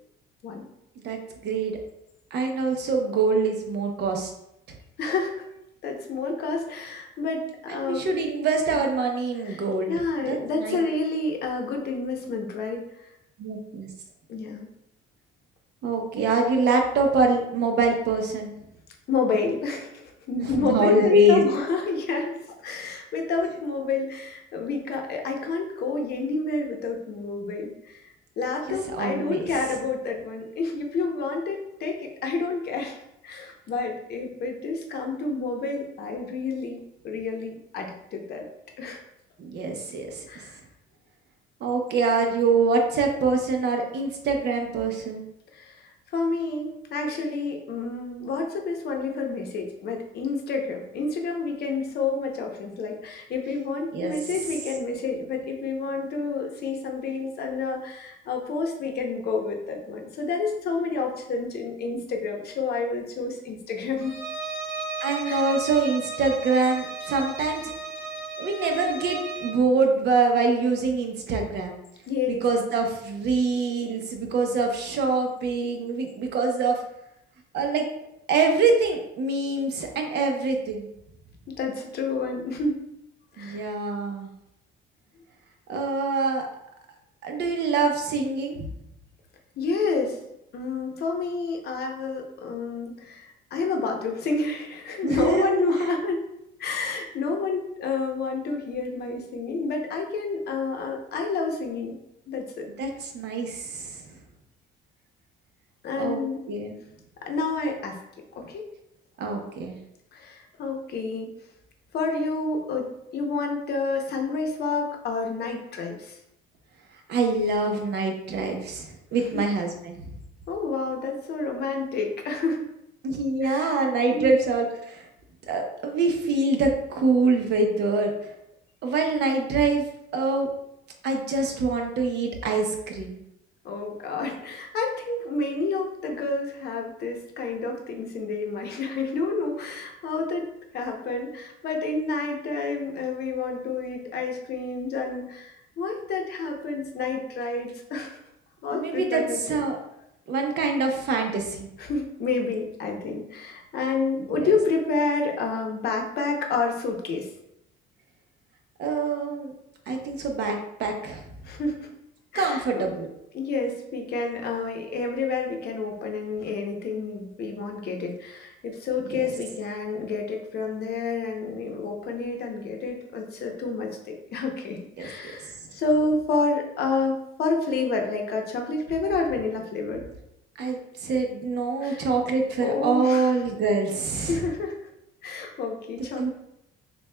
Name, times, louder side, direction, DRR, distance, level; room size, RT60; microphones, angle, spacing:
voice 1, 1.4-1.8 2.3-4.3 4.7-4.8 7.7-9.9 10.2-10.8 13.4-13.9 15.8-18.6 20.4-21.4 28.9-29.5 39.4-40.3 41.6-45.3 53.9-54.2 65.0-67.7 68.4-71.8 72.3-76.8 77.5-77.8 78.3-80.9 83.4-84.3 85.7-86.5 87.2-88.7 95.0-95.5 102.8-104.0 106.0-106.2 106.5-106.7 109.2-109.8 117.1-120.1 123.0-125.0 125.5-128.1 128.8-129.8 130.1-130.5 131.0-133.2 148.7-149.2 149.5-149.8 150.3-151.7 154.3-154.5 158.8-159.5 159.9-161.2 162.3-163.1 169.1-169.3 175.0-175.1 180.6-184.4 186.2-186.3, right 3 dB, 55° right, 3 dB, 0.8 m, -25 dB
voice 2, 5.0-5.4 5.8-8.0 8.7-8.8 9.4-12.9 14.3-14.7 19.1-22.4 22.6-33.0 33.2-38.5 38.8-39.0 40.3-40.6 45.5-64.1 65.2-65.5 72.1-72.5 81.6-82.8 83.4-83.7 89.6-90.2 90.5-96.2 96.6-102.0 102.3-102.7 105.8-106.5 107.2-108.0 108.4-108.7 110.1-111.3 111.9-116.2 119.3-119.5 120.5-122.7 123.4-124.4 133.6-140.5 140.7-148.2 148.6-149.6 151.8-157.3 161.4-161.9 162.3-162.9 163.3-180.0 181.8-182.0 182.6-183.3 184.3-184.7 185.2-186.3, left 4 dB, 55° left, 3 dB, 0.8 m, -29 dB
Bowed string instrument, 64.0-69.6, right 3 dB, 10° right, 1.0 m, -35 dB
6.6 x 2.3 x 2.2 m, 0.82 s
cardioid pair, 125°, 20 cm